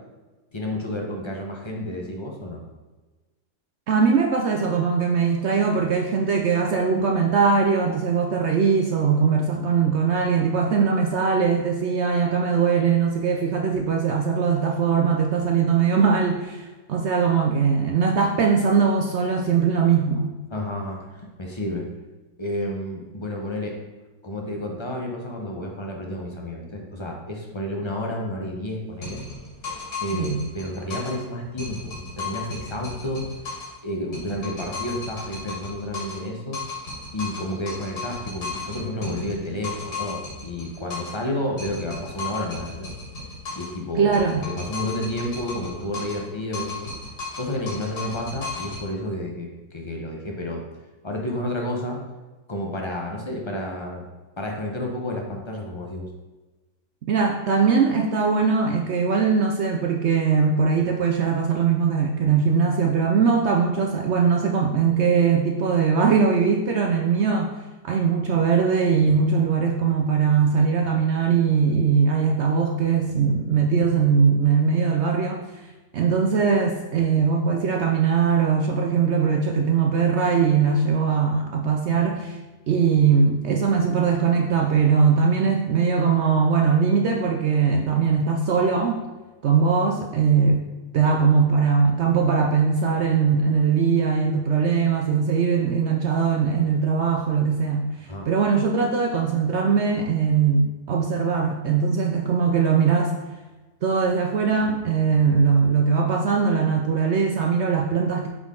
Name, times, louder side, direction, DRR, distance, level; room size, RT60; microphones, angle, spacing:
voice 1, 0.5-2.6 20.5-21.9 22.4-23.8 24.2-29.2 30.0-33.3 33.8-36.6 37.1-42.9 43.5-46.9 47.4-50.6 51.0-52.0 52.5-54.1 54.4-56.1 69.1-69.2 98.1-98.3, left 1 dB, 25° left, 0 dB, 0.7 m, -31 dB
voice 2, 3.9-20.3 30.1-30.4 44.0-44.5 57.1-67.5 67.8-75.4 75.9-82.4 82.7-89.0 89.4-90.7 90.9-103.1 103.8-108.3, right 5 dB, 80° right, 2 dB, 0.6 m, -21 dB
sound 1, 29.0-31.2 31.6-33.8 34.1-36.3 36.5-41.2 41.6-43.8 44.1-46.3 46.5-48.8, left 4 dB, 85° left, 2.7 m, -35 dB
8.0 x 3.9 x 3.7 m, 1.2 s
omnidirectional pair, 1.7 m